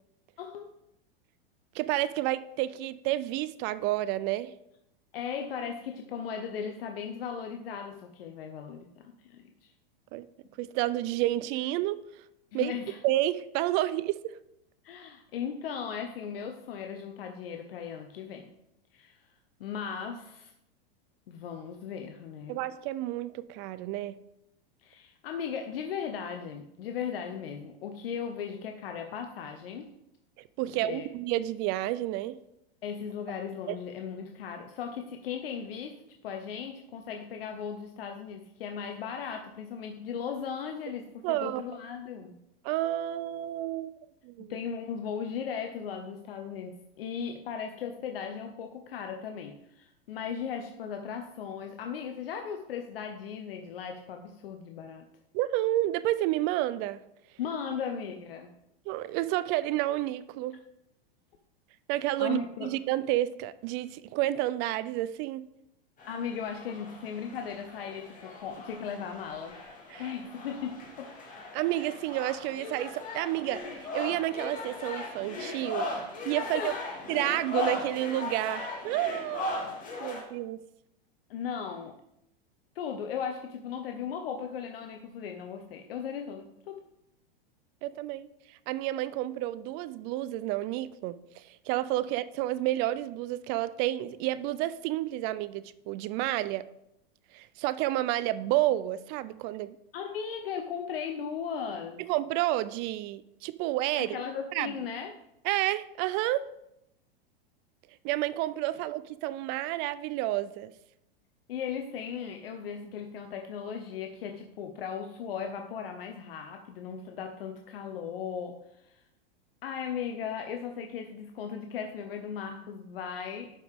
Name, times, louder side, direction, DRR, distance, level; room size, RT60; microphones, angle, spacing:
voice 1, 0.4-0.8 5.1-9.5 12.5-13.0 14.8-18.5 18.9-19.2 19.6-20.5 21.3-22.6 24.8-29.9 30.8-31.1 32.8-42.3 44.5-55.1 57.4-58.5 62.2-62.7 66.1-69.6 70.0-71.1 76.5-76.8 80.1-80.2 81.3-82.0 82.7-86.8 99.9-102.0 104.0-105.1 111.5-118.6 118.8-119.0 119.6-123.6, left 7 dB, 75° left, 5 dB, 0.9 m, -37 dB
voice 2, 1.7-4.5 10.1-10.3 10.6-12.0 12.5-12.7 13.0-14.3 22.5-24.2 30.6-32.4 33.7-33.8 41.2-41.6 42.6-43.9 44.2-44.5 55.3-57.0 58.9-60.6 61.9-65.5 69.9-70.1 71.5-73.6 73.9-75.9 76.2-76.7 77.1-79.5 80.0-80.6 87.8-88.3 88.7-96.6 97.3-99.8 102.0-104.2 104.5-104.7 105.5-106.4 108.0-110.7, right 15 dB, 35° right, 16 dB, 0.4 m, -30 dB
sound 1, 66.0-80.2, left 2 dB, 30° left, 2.4 m, -38 dB
11.0 x 5.0 x 3.6 m, 0.82 s
hypercardioid pair, 120°, 29 cm